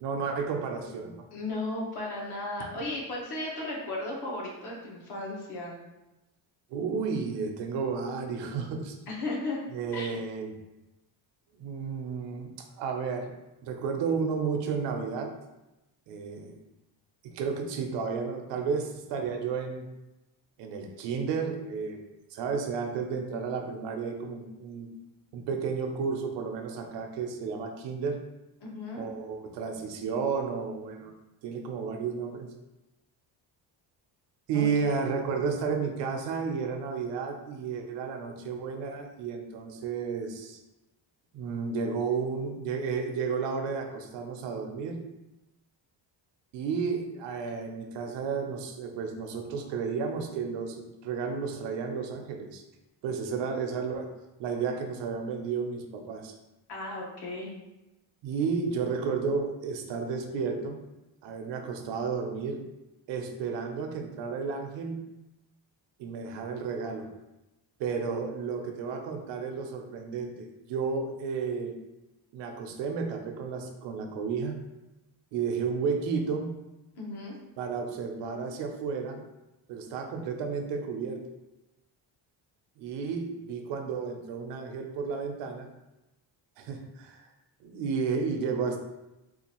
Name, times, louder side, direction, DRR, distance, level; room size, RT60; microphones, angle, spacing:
voice 1, 0.0-1.3 6.7-9.0 9.7-10.5 11.6-12.5 12.8-13.3 13.6-15.3 16.1-16.5 17.2-19.9 20.6-22.0 22.3-24.9 25.3-28.2 28.9-31.1 31.4-32.5 34.5-40.6 41.3-45.0 46.5-52.6 53.0-54.1 54.4-56.3 58.2-60.8 61.2-62.6 63.1-65.0 66.0-67.1 67.8-71.7 72.3-74.6 75.3-76.5 77.6-79.2 79.7-81.2 82.8-85.7 86.6-87.2 87.6-88.8, right 5 dB, 75° right, 4 dB, 0.7 m, -32 dB
voice 2, 1.3-5.8 9.1-9.6 9.9-10.1 28.6-29.1 34.5-34.9 56.7-57.5 77.0-77.3, left 2 dB, 60° left, -2 dB, 1.1 m, -35 dB
3.9 x 2.4 x 2.9 m, 0.97 s
cardioid pair, 170°, 43 cm